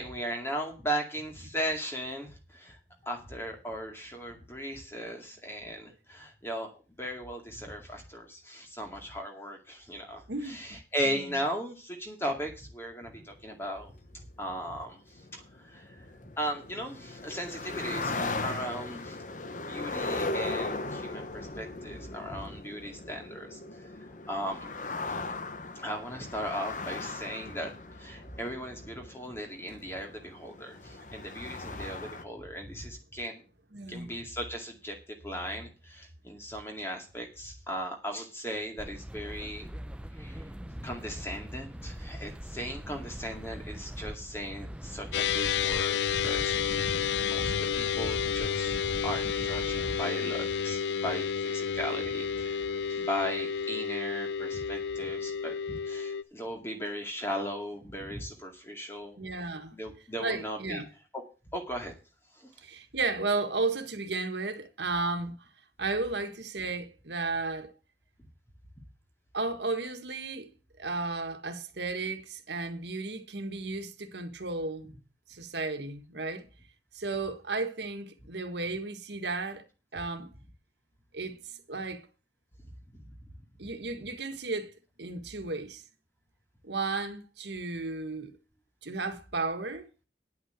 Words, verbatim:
We are now back in session after our short breezes and y'all very well deserved after s- so much hard work, you know. And now switching topics, we're gonna be talking about um um you know sensitivities around beauty and human perspectives around beauty standards. Um I wanna start off by saying that everyone is beautiful in the, in the eye of the beholder, and the beauty is in the eye of the beholder. And this is can can be such a subjective line in so many aspects. Uh, I would say that it's very condescending. It's saying condescending is just saying such a good word because most of the people just are judging by looks, by physicality, by inner perspectives, but they'll be very shallow, very superficial. Yeah. They they will Like, not yeah. be. Oh, oh, go ahead. Yeah. Well, also to begin with, um, I would like to say that o- obviously uh, aesthetics and beauty can be used to control society, right? So I think the way we see that, um, it's like you, you, you can see it in two ways. One, to to have power,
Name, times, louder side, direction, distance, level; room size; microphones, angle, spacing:
voice 1, 0.0-2.8 3.0-6.7 7.0-19.2 19.7-23.6 24.3-24.7 25.8-33.4 33.9-39.7 40.1-46.9 47.2-48.8 49.0-52.6 52.9-59.2 59.7-60.8 61.5-61.9 82.9-83.0, equal, 15° left, 2.2 m, -37 dB
voice 2, 10.3-10.6 11.0-11.4 33.7-34.1 59.2-59.7 60.2-60.9 62.6-65.4 65.8-67.7 69.3-70.5 70.8-74.9 75.3-76.5 76.9-79.6 79.9-80.3 81.1-82.1 83.6-85.8 86.6-88.3 88.8-89.9, right 3 dB, 75° right, 1.6 m, -34 dB
sound 1, 14.5-32.2, left 3 dB, 45° left, 0.8 m, -38 dB
sound 2, 38.8-50.1, equal, 5° right, 0.4 m, -42 dB
sound 3, 45.1-56.2, left 7 dB, 75° left, 0.5 m, -31 dB
10.0 x 5.8 x 7.6 m
head